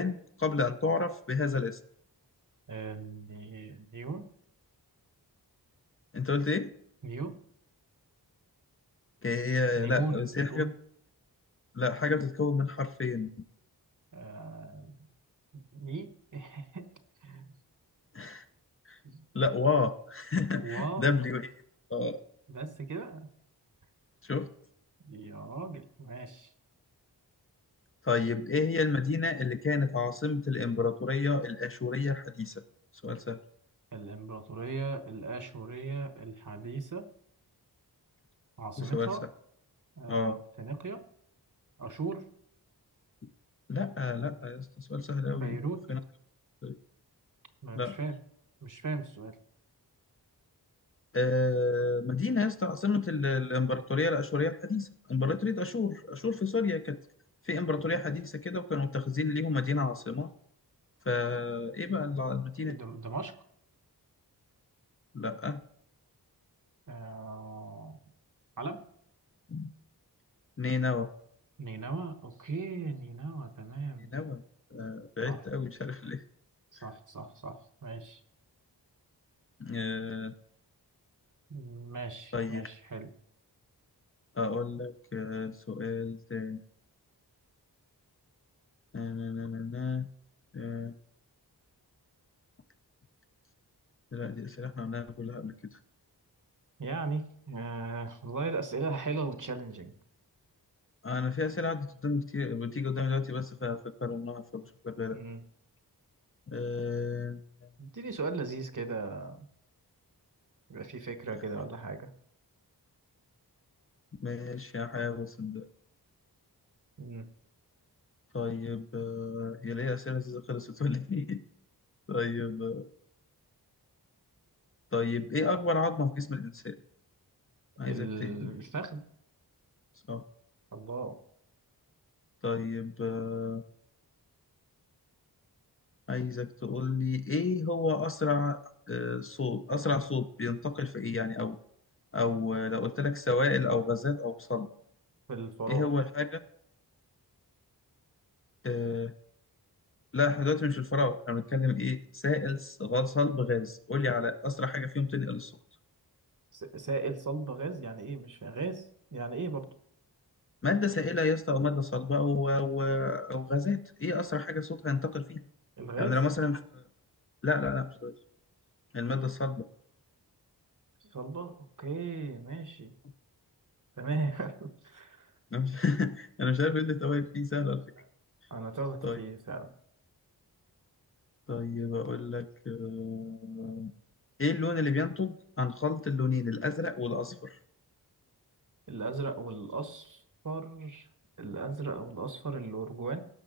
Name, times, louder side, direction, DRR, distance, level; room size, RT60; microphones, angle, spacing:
voice 1, 0.0-1.8 6.1-6.7 9.2-10.7 11.7-13.3 18.1-18.4 18.9-19.0 19.3-21.5 21.9-22.2 24.2-24.5 28.0-32.6 33.0-33.4 38.8-39.2 40.1-40.4 43.7-45.6 45.9-46.0 46.6-46.8 47.8-48.0 51.1-57.0 57.4-60.3 61.1-62.8 65.1-65.6 69.5-69.7 70.6-71.1 74.1-74.4 74.7-76.2 76.8-76.9 79.6-80.3 82.3-82.7 84.4-86.6 88.9-90.1 90.5-90.9 94.1-95.5 101.0-105.2 106.5-107.4 114.2-115.7 118.3-121.4 122.1-122.9 124.9-126.8 127.8-128.5 130.1-130.2 132.4-133.6 136.1-138.6 138.9-141.6 142.1-144.7 145.7-146.4 148.6-149.1 150.1-155.5 160.6-165.5 166.0-166.8 167.4-168.1 168.9-169.7 175.5-177.8 179.0-179.2 181.5-183.9 184.4-187.6, left 4 dB, 35° left, 8 dB, 0.6 m, -31 dB
voice 2, 2.7-4.3 7.0-7.3 9.7-10.7 14.1-15.1 15.5-16.9 17.2-17.5 19.0-19.3 20.6-21.1 22.5-23.3 25.0-26.5 33.9-37.1 38.6-39.2 40.0-41.0 41.8-42.2 45.3-45.8 47.6-48.1 48.6-49.4 62.6-63.3 66.9-68.0 68.6-68.8 71.6-74.1 75.2-75.4 76.7-78.2 81.5-83.1 96.8-99.9 105.1-105.4 107.8-109.5 110.7-112.1 117.0-117.3 127.8-129.0 130.7-131.2 145.3-145.9 156.5-158.8 159.1-159.7 165.8-166.1 171.0-172.9 174.0-175.3 178.5-179.7 188.9-191.1 191.4-193.2, right 4 dB, 50° right, 8 dB, 1.1 m, -37 dB
17.0 x 5.9 x 3.9 m, 0.69 s
wide cardioid pair, 90°, 40 cm